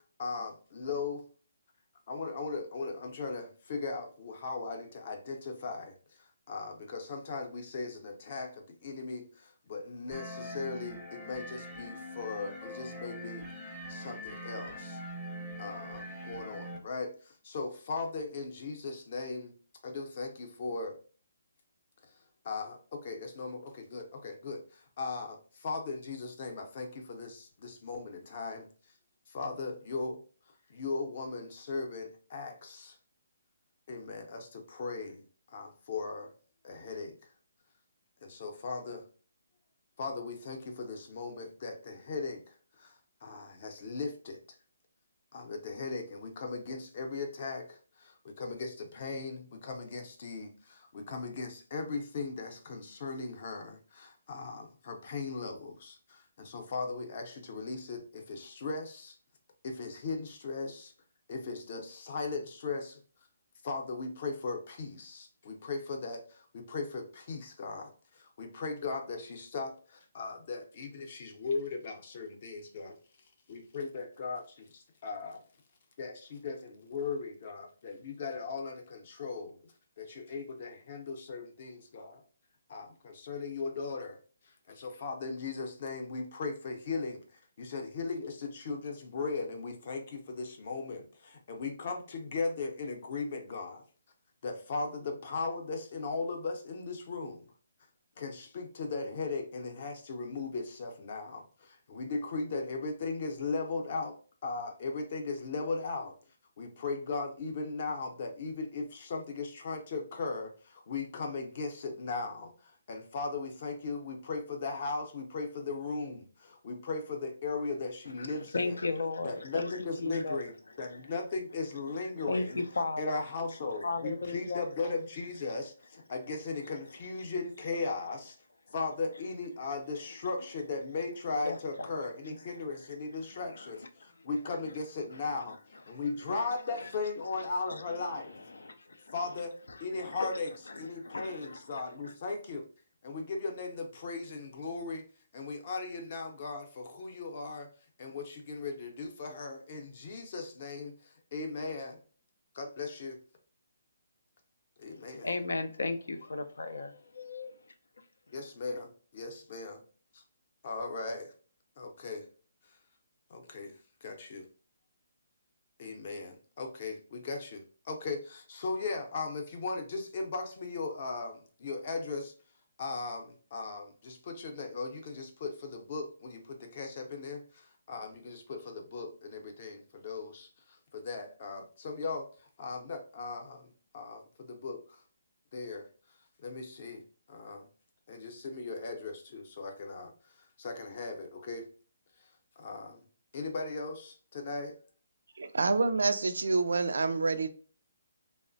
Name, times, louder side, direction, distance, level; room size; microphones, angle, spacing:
voice 1, 0.2-1.2 2.1-13.5 13.9-15.0 15.6-19.5 19.8-21.0 22.4-28.7 29.3-30.2 30.7-33.0 33.9-35.2 35.5-36.3 36.6-37.1 38.2-39.0 40.0-44.4 45.3-59.1 59.6-60.9 61.3-63.0 63.6-73.0 73.5-75.4 76.0-79.6 80.0-82.2 82.7-84.2 84.7-93.8 94.4-97.5 98.2-104.2 104.4-106.1 106.6-118.8 119.2-122.6 123.0-128.4 128.7-135.6 135.9-138.4 139.1-139.5 139.8-142.6 143.0-145.1 145.3-147.7 148.0-152.0 152.5-153.2 154.8-155.3 158.3-159.8 160.1-160.2 160.6-161.3 161.8-162.3 163.3-164.5 165.8-172.3 172.8-183.7 183.9-185.0 185.5-185.9 186.4-187.7 188.1-191.7 192.6-193.0 193.3-194.7, left 4 dB, 45° left, 0.6 m, -38 dB
sound 1, 10.1-16.8, equal, 5° left, 0.6 m, -43 dB
voice 2, 118.2-120.4 122.3-123.3 123.8-124.6 131.4-131.9 133.6-133.7 135.2-135.3 136.3-136.4 136.7-136.9 137.7-137.8 138.3-139.1 140.0-140.4 140.7-141.6 142.0-142.1 155.2-157.5, left 3 dB, 90° left, 0.4 m, -35 dB
voice 3, 195.4-197.5, right 3 dB, 85° right, 0.3 m, -27 dB
3.1 x 2.0 x 2.5 m
hypercardioid pair, 160°, 0 cm